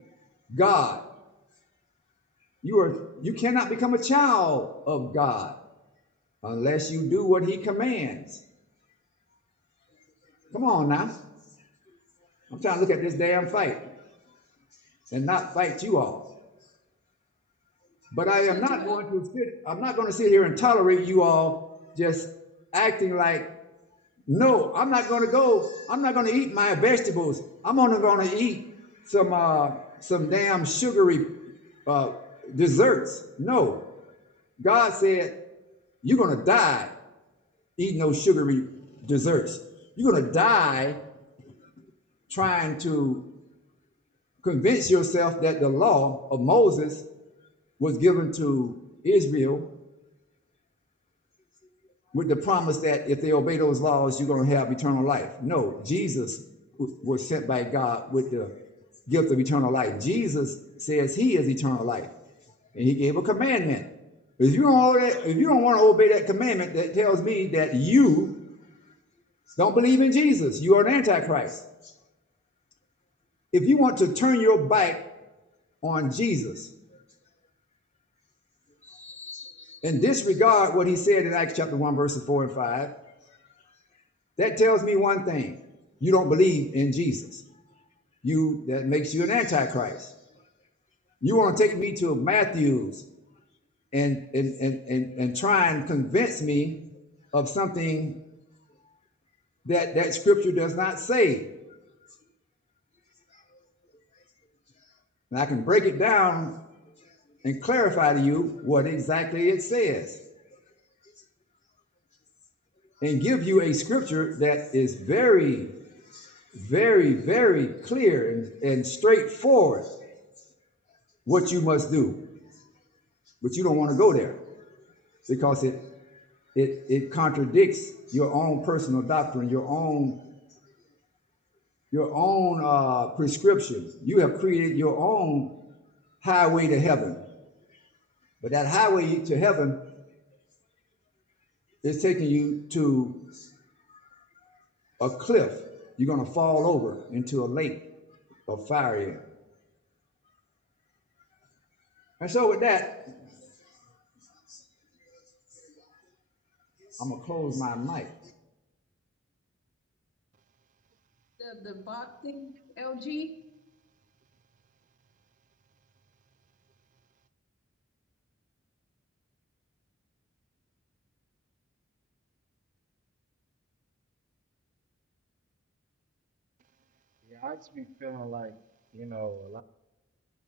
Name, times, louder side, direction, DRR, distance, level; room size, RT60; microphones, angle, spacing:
voice 1, 0.5-1.0 2.6-5.5 6.4-8.3 10.5-11.2 12.5-13.8 15.1-16.2 18.1-21.6 22.0-22.3 22.7-23.4 24.3-28.6 29.1-31.3 31.9-32.2 32.4-33.8 34.6-35.3 36.0-36.9 37.8-38.7 39.0-39.6 40.0-41.0 42.3-43.2 44.4-47.0 47.8-48.8 49.0-49.6 52.1-56.4 56.8-58.5 59.1-62.1 62.7-63.8 64.4-68.3 69.6-71.6 73.5-75.0 75.8-76.7 78.9-82.9 84.4-85.5 86.0-87.4 88.2-90.1 91.2-93.0 93.9-96.7 97.3-98.1 99.7-101.4 105.3-106.5 107.4-110.2 113.0-115.7 116.1-119.9 121.3-122.2 123.4-124.3 125.3-125.8 126.6-130.2 131.9-135.5 136.2-137.2 138.4-139.8 141.8-143.5 145.0-145.6 146.0-147.7 148.5-149.2 152.2-152.9 154.5-154.6 156.9-158.1, left 2 dB, 35° left, 2 dB, 0.6 m, -23 dB
voice 2, 18.3-19.0 161.4-163.3, left 2 dB, 65° left, 6 dB, 1.2 m, -38 dB
voice 3, 177.3-178.5 178.9-179.6, right 5 dB, 40° right, 17 dB, 0.4 m, -38 dB
12.0 x 7.2 x 5.3 m, 1.0 s
head